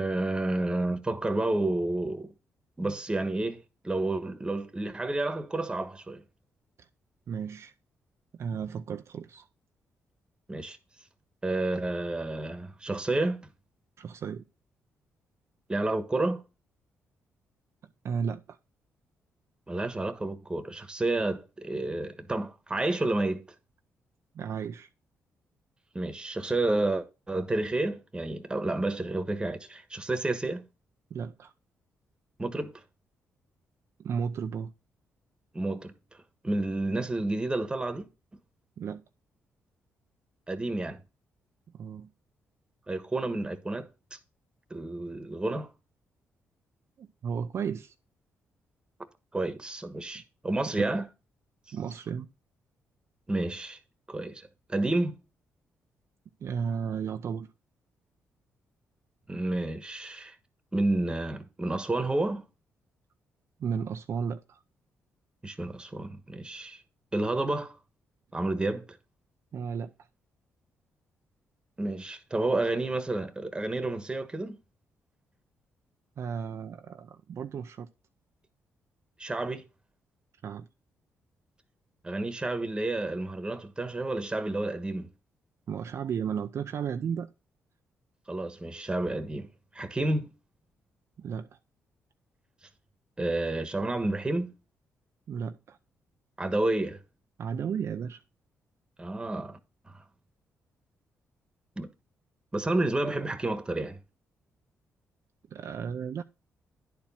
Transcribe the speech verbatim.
آه، نفكر بقى و... بس يعني ايه، لو لو الحاجة ليها علاقة بالكورة صعبها شوية. ماشي. آه فكرت خلاص. ماشي. آه، شخصية شخصية. ليها علاقة بالكورة. آه لا. ملهاش علاقة بالكورة، شخصية. آه، طب عايش ولا ميت؟ عايش. ماشي. شخصية آه، تاريخية يعني، أو لا بلاش تاريخية، هو كده كده عايش. شخصية سياسية. لا. مطرب. مطربة. مطرب. من الناس الجديدة اللي طالعة دي. لا. قديم يعني. اه. أيقونة من أيقونات الغنى. هو كويس. كويس. ماشي، ومصري يعني. مصري. ماشي كويس. قديم. آه يعتبر. ماشي. من من أسوان هو. من أسوان لا. مش من أسوان. ماشي. الهضبة. عمرو دياب. آه لا. ماشي. طب هو أغانيه مثلا أغانيه رومانسية وكده. آه برضو مش شرط. شعبي. شعب. أغانيه شعبي اللي هي المهرجانات وبتاع، مش عارف، ولا الشعبي اللي هو القديم. ما هو شعبي، ما أنا قلت لك شعبي قديم بقى. خلاص مش شعبي قديم. حكيم. لا. آه، شعبان عبد الرحيم. لا. عدوية. عدوية يا باشا. آه. بس أنا بالنسبة لي بحب حكيم أكتر يعني. آه لا.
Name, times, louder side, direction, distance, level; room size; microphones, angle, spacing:
voice 1, 0.0-2.3 2.8-6.2 10.5-10.8 11.4-13.4 15.7-16.4 19.7-23.4 25.9-30.6 32.4-32.8 35.5-35.9 36.4-38.1 40.5-41.0 42.9-43.9 44.7-45.7 49.3-51.1 53.3-53.8 54.1-55.1 59.3-60.3 60.7-62.4 65.4-66.8 67.1-67.8 68.3-68.9 71.8-74.6 79.2-79.6 82.0-85.1 88.3-89.5 89.7-90.3 93.2-94.5 96.4-97.0 99.0-99.6 99.9-100.0 101.8-101.9 102.5-104.0, right 2 dB, 15° right, 1.4 m, -30 dB
voice 2, 7.3-7.7 8.4-9.5 14.0-14.4 18.0-18.6 24.3-24.9 31.1-31.5 34.0-34.7 38.8-39.0 41.7-42.1 47.0-47.9 50.8-50.9 51.7-52.3 56.4-57.5 63.6-64.6 69.5-69.9 76.2-77.9 80.4-80.7 85.7-87.3 91.2-91.5 95.3-95.8 97.4-98.2 105.5-106.2, right 7 dB, 60° right, 0.6 m, -34 dB
10.5 x 4.5 x 5.6 m
cardioid pair, 85°, 5 cm